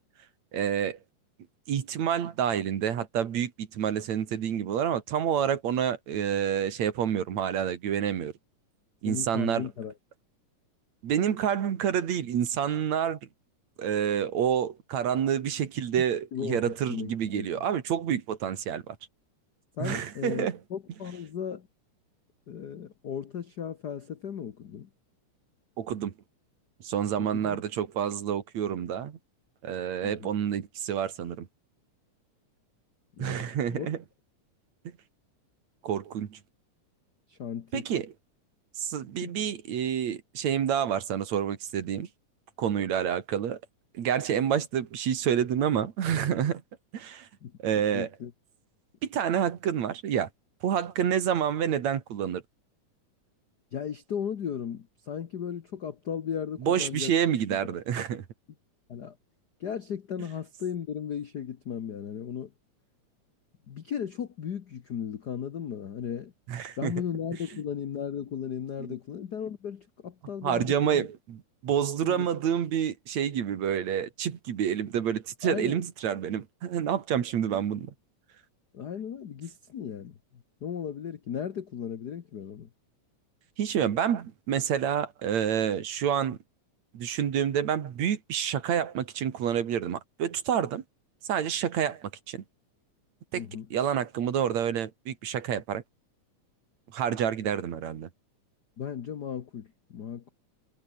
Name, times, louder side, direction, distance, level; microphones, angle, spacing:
voice 1, 0.5-1.0 1.7-8.3 9.0-9.7 11.0-13.2 13.8-19.0 19.8-20.6 25.8-26.1 26.8-29.2 29.6-31.5 33.2-34.0 35.8-36.4 37.7-38.1 38.8-42.1 42.6-43.6 43.9-46.6 46.9-47.3 47.6-48.1 49.1-50.3 50.6-52.4 56.6-58.2 66.5-66.9 68.8-69.0 70.4-77.9 83.6-86.4 86.9-90.8 91.3-92.4 93.3-93.4 93.7-95.8 96.9-98.1, right 9 dB, 65° right, 3.0 m, -28 dB
voice 2, 9.0-9.9 16.3-17.5 19.8-21.7 22.5-24.9 27.2-27.6 30.0-30.3 33.2-33.9 37.3-37.9 39.2-39.3 47.4-47.5 47.9-48.3 53.7-57.1 57.6-57.7 58.9-59.2 59.6-62.5 63.7-66.3 66.8-71.1 72.0-72.2 75.4-75.8 78.7-80.1 80.6-82.7 93.3-93.7 98.8-100.3, left 8 dB, 75° left, 0.9 m, -36 dB
omnidirectional pair, 3.6 m